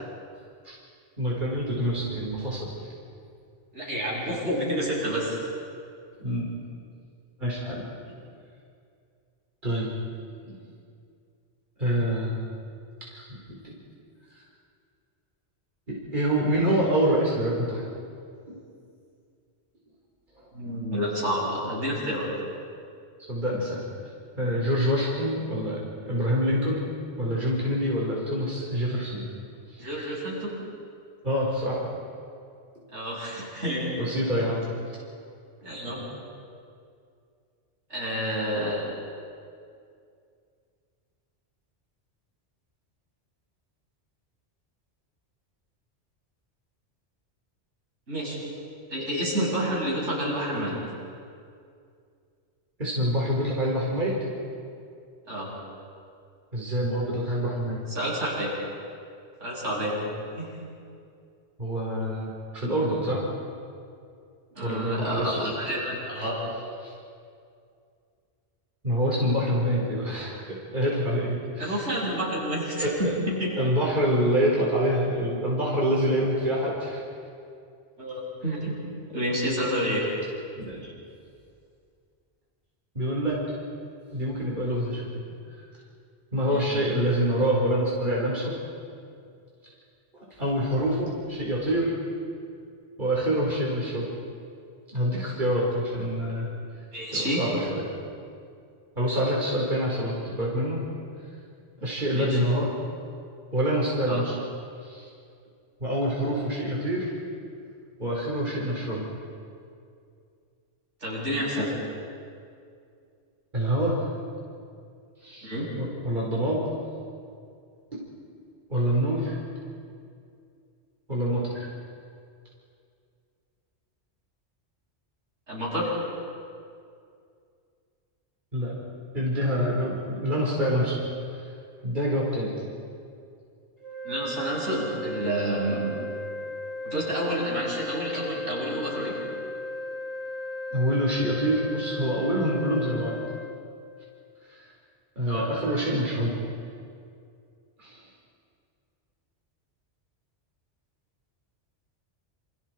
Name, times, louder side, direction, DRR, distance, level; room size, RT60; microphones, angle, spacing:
voice 1, 1.2-2.6 6.2-6.5 7.4-7.8 9.6-9.9 10.4-10.5 11.8-12.4 13.1-13.4 13.6-13.7 15.9-17.8 18.5-18.6 20.4-20.5 23.3-23.8 24.4-25.8 26.1-26.8 27.2-29.3 29.7-29.9 31.2-31.8 34.0-34.6 52.8-54.1 56.5-57.8 61.6-63.2 64.6-65.5 66.8-66.9 68.8-71.9 72.8-72.9 73.6-77.0 80.5-80.8 82.9-83.4 84.1-85.2 86.3-88.5 90.4-91.9 93.0-94.1 94.9-96.5 97.1-97.8 99.0-100.8 101.8-102.7 103.5-104.3 104.8-105.1 105.8-107.1 108.0-109.1 113.5-114.0 115.2-115.5 115.8-116.6 117.9-118.0 118.7-119.4 121.1-121.7 128.5-128.7 129.1-131.0 131.8-132.5 140.7-143.2 144.5-144.6 145.2-146.3 147.8-148.0, equal, 45° right, -4 dB, 4.9 m, -26 dB
voice 2, 3.7-5.4 20.5-22.3 29.8-30.5 32.9-34.0 35.6-36.0 37.9-38.9 48.1-48.4 48.9-50.9 55.3-55.5 57.9-58.5 59.4-60.1 60.4-60.5 64.5-66.4 71.6-73.5 78.0-78.7 79.1-80.1 86.5-86.6 96.9-97.5 102.1-102.4 104.1-104.2 111.0-111.7 115.4-115.7 125.5-125.9 134.0-135.9 136.8-139.2 145.3-145.5, equal, 90° right, -6 dB, 8.0 m, -29 dB
sound 1, 133.8-143.5, left 2 dB, 35° left, 3.4 m, -36 dB
29.0 x 28.5 x 4.7 m, 2.4 s
omnidirectional pair, 1.2 m